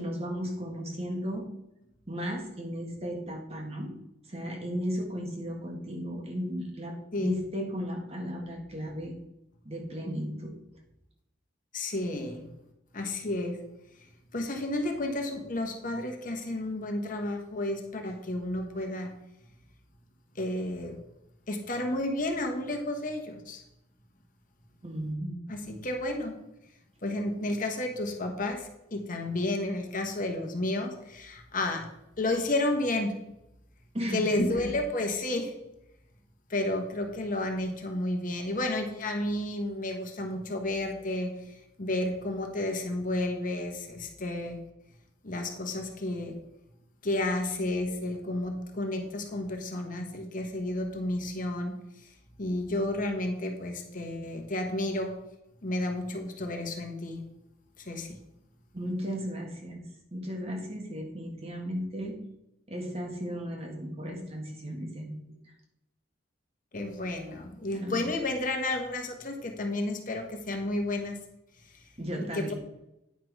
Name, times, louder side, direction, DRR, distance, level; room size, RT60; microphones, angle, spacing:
voice 1, 0.0-1.5 2.1-3.9 4.2-9.1 9.6-10.5 24.8-25.4 33.9-34.3 58.7-59.8 60.1-62.2 62.7-65.2 65.4-65.5 67.7-68.1 72.0-72.5, equal, 30° right, 1 dB, 1.6 m, -35 dB
voice 2, 11.7-12.4 12.9-13.6 14.0-14.1 14.3-19.1 20.3-21.0 21.5-23.6 25.5-26.4 27.0-31.9 32.2-33.2 34.1-35.5 36.5-44.6 45.2-46.4 47.0-55.1 55.6-57.2 57.8-58.2 66.7-71.2 71.6-71.8 72.3-72.5, left 1 dB, 45° left, 3 dB, 1.3 m, -31 dB
9.5 x 6.0 x 4.7 m, 0.85 s
head